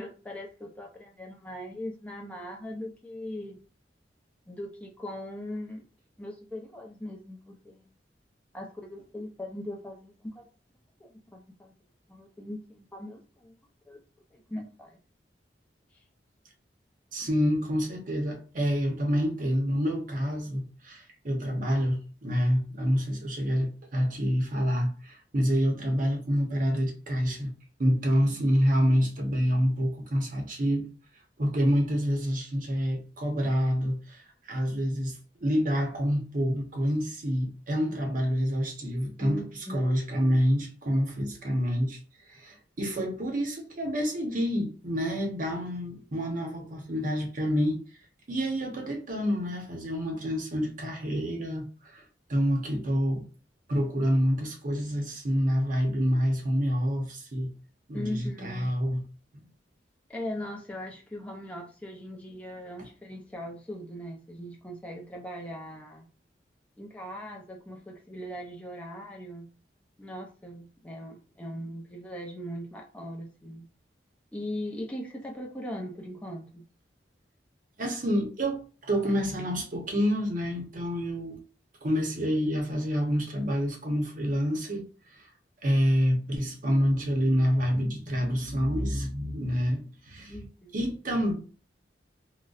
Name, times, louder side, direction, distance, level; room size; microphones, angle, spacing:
voice 1, 0.0-3.6 4.5-5.8 6.2-7.9 8.5-10.5 11.0-11.7 12.1-13.5 13.9-14.0 14.3-15.0 39.2-39.9 57.9-58.7 60.1-66.1 66.8-69.5 70.0-73.7 74.3-76.6 90.3-90.7, equal, 10° left, 0.5 m, -40 dB
voice 2, 17.1-27.5 27.8-30.9 31.4-34.2 34.5-39.4 39.7-42.0 42.3-47.8 48.3-52.0 52.3-53.2 53.7-57.5 57.9-59.0 77.8-81.4 81.8-84.8 85.6-90.3 90.7-91.4, equal, 50° right, 0.8 m, -27 dB
3.9 x 2.1 x 2.4 m
head